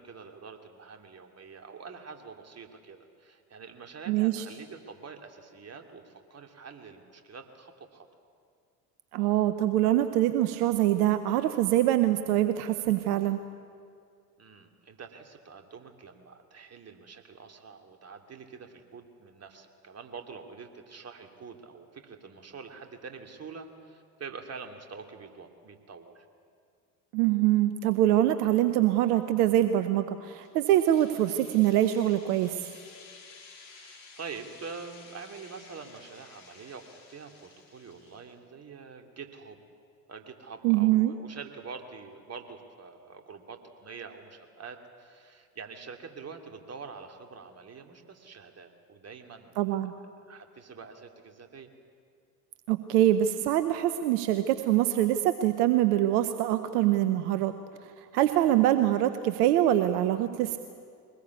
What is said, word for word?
كده لإدارة المهام اليومية أو آلة حاسبة بسيطة كده. يعني المشاريع دي ماشي. هتخليك تطبقي الأساسيات وتفكري في حل المشكلات خطوة بخطوة. آه، طب ولو أنا ابتديت مشروع زي ده، أعرف إزاي بقى إن مستواي بيتحسن فعلًا؟ امم انت هتحس بتقدمك لما تحل المشاكل أسرع وتعدلي كده في الكود من نفسك. كمان برضو لو قدرت تشرحي الكود أو فكرة المشروع لحد تاني بسهولة فيبقى فعلا مستواك بيتو- بيتطور. اهم، طب ولو أنا اتعلمت مهارة كده زي البرمجة، إزاي أزود فرصتي إني ألاقي شغل كويس؟ طيب آه، اعملي مثلا مشاريع عملية وحطيها في بورتفوليو اونلاين زي جيت هوب جيت هاب او اهم. وشاركي برضي برضو في آه، جروبات تقنية او مسابقات. يعني الشركات دلوقتي بتدور على خبرة عملية مش بس شهادات. ودايما طبعًا. حدثي بقى سيرتك الذاتية. أوكي، بس ساعات باحس إن الشركات في مصر لسه بتهتم بالواسطة أكتر من المهارات، هل فعلًا بقى المهارات كفاية والّا العلاقات لسه؟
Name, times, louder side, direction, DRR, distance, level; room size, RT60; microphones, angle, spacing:
voice 1, 0.0-8.1 14.4-26.3 33.7-39.6 40.1-49.9 50.3-51.7 58.3-58.6, right 5 dB, 30° right, 4 dB, 2.8 m, -46 dB
voice 2, 4.1-4.5 9.1-13.4 27.1-32.6 40.6-41.1 49.6-49.9 52.7-57.6 57.8-60.6, right 13 dB, 65° right, 11 dB, 1.0 m, -24 dB
sound 1, 30.4-38.3, left 4 dB, 70° left, 4.5 m, -53 dB
22.5 x 20.0 x 8.5 m, 2.2 s
figure-of-eight pair, 65°, 49 cm